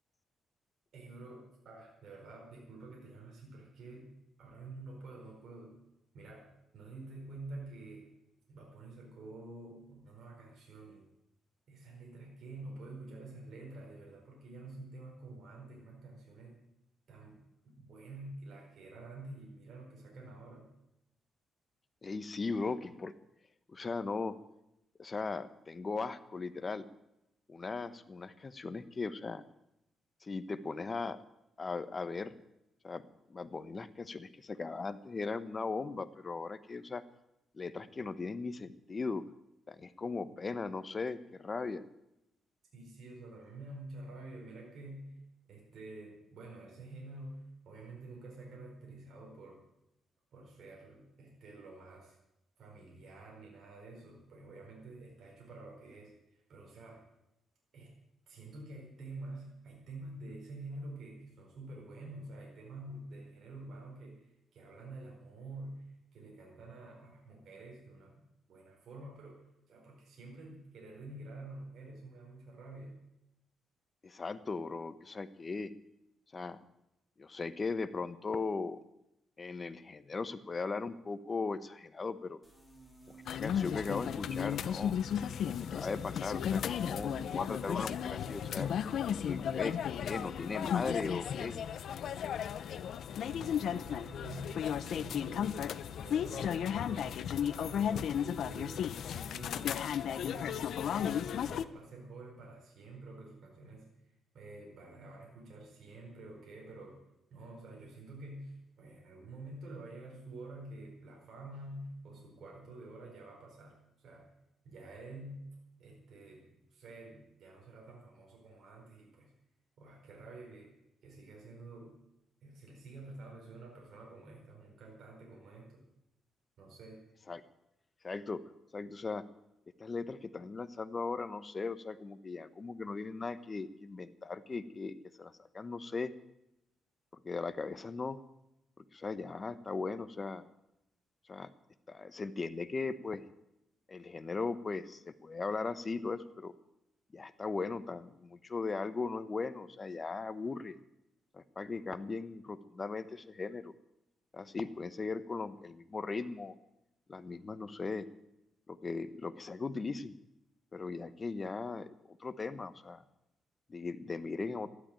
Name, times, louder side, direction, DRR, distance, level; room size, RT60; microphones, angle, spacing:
voice 1, 0.9-4.1 4.4-5.8 6.1-8.1 8.5-11.1 11.7-16.6 17.1-20.7 42.7-45.2 45.5-49.6 50.3-52.2 52.6-57.0 57.7-58.0 58.3-68.2 68.5-69.4 69.7-73.0 93.2-95.5 95.9-98.1 98.4-99.7 100.1-103.9 104.3-107.0 107.3-114.3 114.6-115.5 115.8-119.3 119.8-120.7 121.0-122.0 122.4-125.8 126.6-127.1, right 2 dB, 60° right, -1 dB, 4.5 m, -49 dB
voice 2, 22.0-23.1 23.7-24.3 25.0-26.9 27.5-29.4 30.2-31.2 31.6-32.3 32.8-33.0 33.3-37.0 37.5-39.2 39.7-41.8 74.0-75.7 76.3-76.6 77.2-78.8 79.4-82.4 83.1-84.9 85.4-88.7 89.2-91.5 127.3-127.4 128.0-128.4 128.7-129.2 129.8-136.1 137.1-138.2 138.9-140.4 141.3-141.5 141.9-143.2 143.9-146.5 147.1-150.8 151.3-153.7 154.3-156.5 157.1-158.1 158.7-160.1 160.7-163.0 163.7-164.7, left 4 dB, 30° left, 13 dB, 0.9 m, -38 dB
sound 1, 82.4-88.3, right 1 dB, ahead, 3.1 m, -54 dB
sound 2, 83.3-101.6, left 9 dB, 65° left, 0.7 m, -34 dB
13.5 x 11.5 x 8.9 m, 0.87 s
cardioid pair, 130°, 0 cm